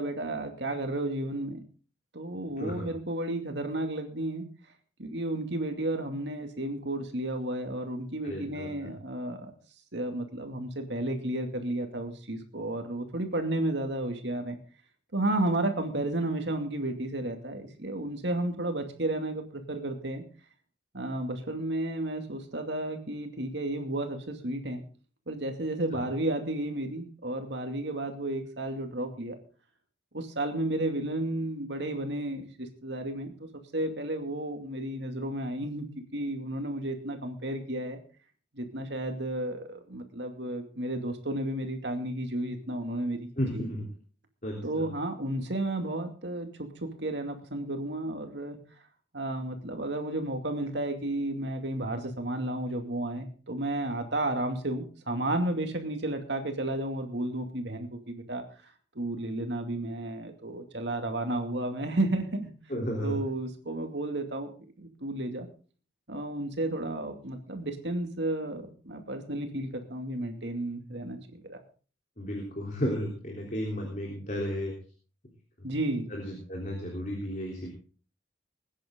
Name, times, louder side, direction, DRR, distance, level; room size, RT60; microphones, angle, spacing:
voice 1, 0.0-1.6 2.1-4.5 5.0-9.5 9.9-14.6 15.1-20.2 20.9-24.8 25.3-29.4 30.1-38.0 38.5-43.3 43.5-43.6 44.6-48.6 49.1-58.4 58.9-62.5 63.0-64.5 64.8-65.5 66.1-71.6 75.6-76.1, right 1 dB, 60° right, 5 dB, 2.4 m, -32 dB
voice 2, 2.6-2.9 8.2-8.9 25.9-26.0 43.4-43.8 44.4-44.8 62.7-63.1 72.2-74.7 76.1-77.7, equal, 40° left, -1 dB, 3.5 m, -33 dB
20.5 x 10.0 x 3.8 m, 0.39 s
head